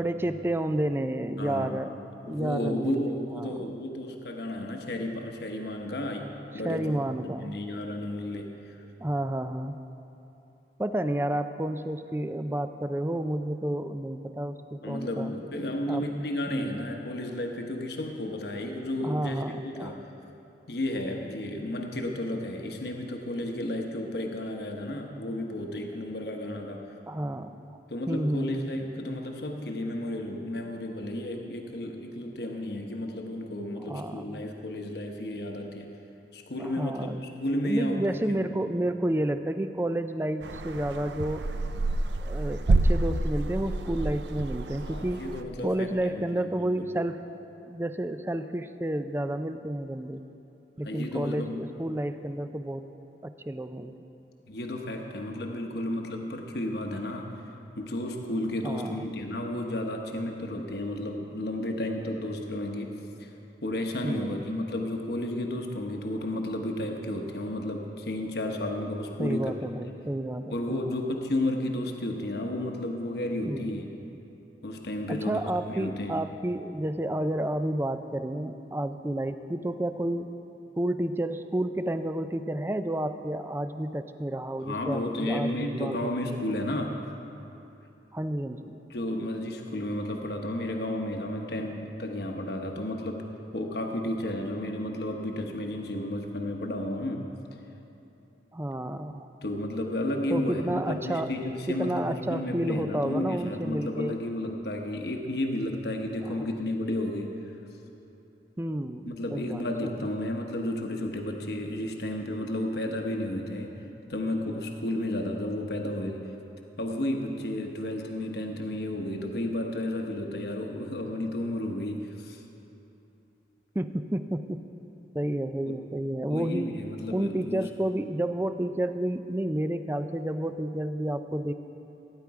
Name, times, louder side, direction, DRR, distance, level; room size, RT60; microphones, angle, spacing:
voice 1, 0.0-1.9 2.3-3.6 6.6-7.6 9.0-9.8 10.8-15.3 15.9-16.1 16.5-16.8 19.0-20.0 27.1-27.8 28.1-29.0 33.4-34.4 36.6-37.2 37.6-41.4 42.2-45.2 45.6-47.2 47.7-50.2 50.8-52.9 53.2-53.9 58.6-59.0 64.0-64.5 69.2-70.8 73.5-73.7 75.1-80.3 80.8-86.4 88.1-88.8 98.5-99.3 100.3-101.3 101.7-104.2 108.6-110.0 123.7-124.6 125.1-126.7 127.1-131.5, right 1 dB, 15° right, 10 dB, 0.4 m, -31 dB
voice 2, 1.4-1.8 2.2-7.0 7.4-8.8 14.8-20.0 20.7-26.9 27.9-35.9 36.3-38.0 38.3-38.5 44.9-46.9 50.8-51.6 54.5-57.3 57.7-62.9 63.2-63.3 63.6-69.5 70.5-73.9 74.6-76.2 84.6-87.0 88.9-93.3 93.5-97.3 99.4-107.5 109.1-113.7 114.1-116.3 116.8-122.4 125.6-125.8 126.3-127.7, left 1 dB, 60° left, 2 dB, 1.0 m, -32 dB
sound 1, 40.4-45.4, right 2 dB, 75° right, 0.6 m, -28 dB
16.5 x 9.9 x 4.7 m, 2.9 s
head